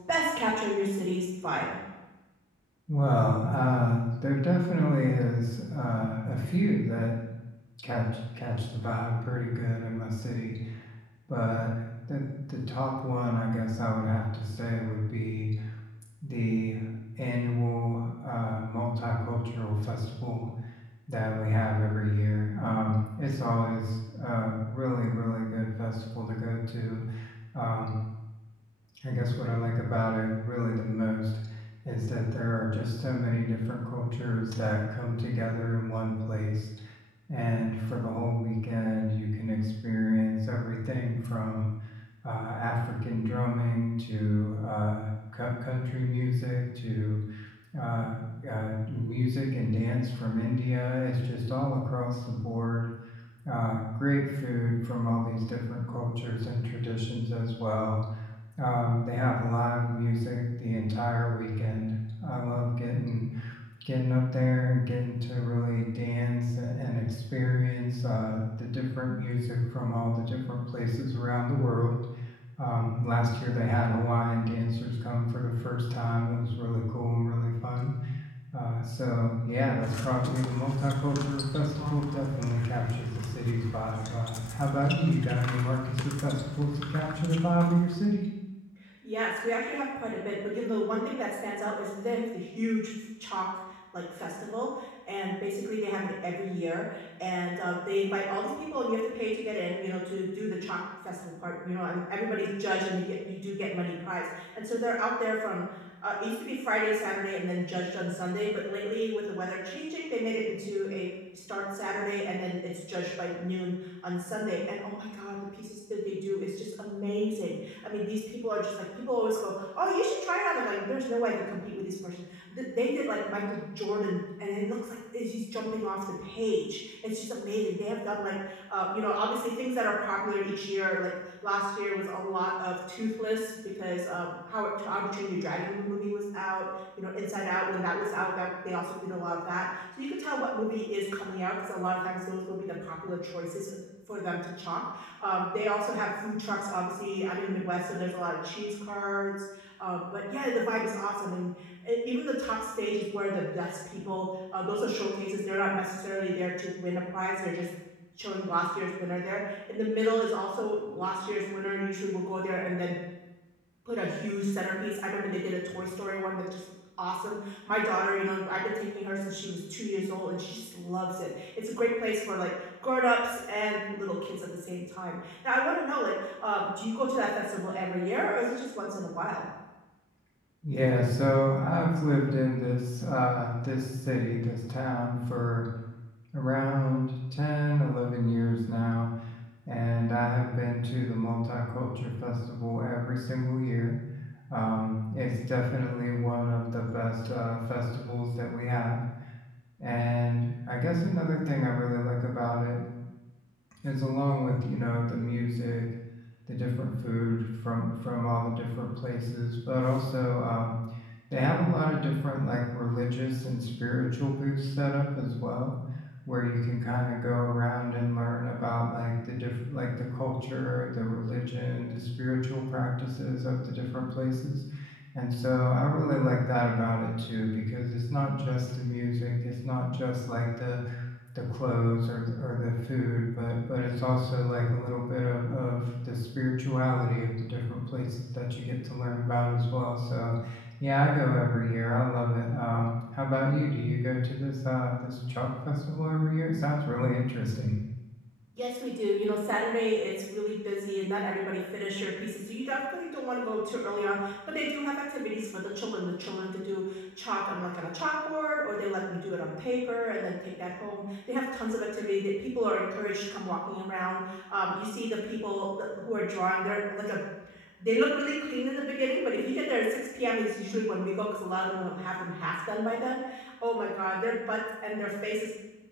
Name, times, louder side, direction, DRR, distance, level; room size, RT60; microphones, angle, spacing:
voice 1, 0.1-1.7 88.8-92.9 93.2-100.8 101.0-133.5 133.8-136.7 137.0-143.8 144.1-154.3 154.5-157.7 158.2-162.9 163.9-166.6 167.0-179.4 248.5-267.2 267.5-275.5, equal, 15° right, -6 dB, 4.6 m, -32 dB
voice 2, 2.9-7.1 7.8-10.9 11.3-12.2 12.5-15.8 16.2-16.9 17.2-20.5 21.1-27.9 29.0-37.0 37.3-41.9 42.2-52.9 53.4-58.3 58.6-61.9 62.2-63.5 63.8-72.3 72.6-78.3 78.5-88.2 180.6-185.7 186.3-189.4 189.7-194.0 194.5-199.3 199.8-202.9 203.8-205.8 206.5-211.0 211.3-215.7 216.3-231.0 231.3-247.7, left 1 dB, 20° left, -4 dB, 2.7 m, -29 dB
sound 1, 79.8-88.1, left 3 dB, 75° left, 0.9 m, -41 dB
13.0 x 10.0 x 3.5 m, 1.0 s
head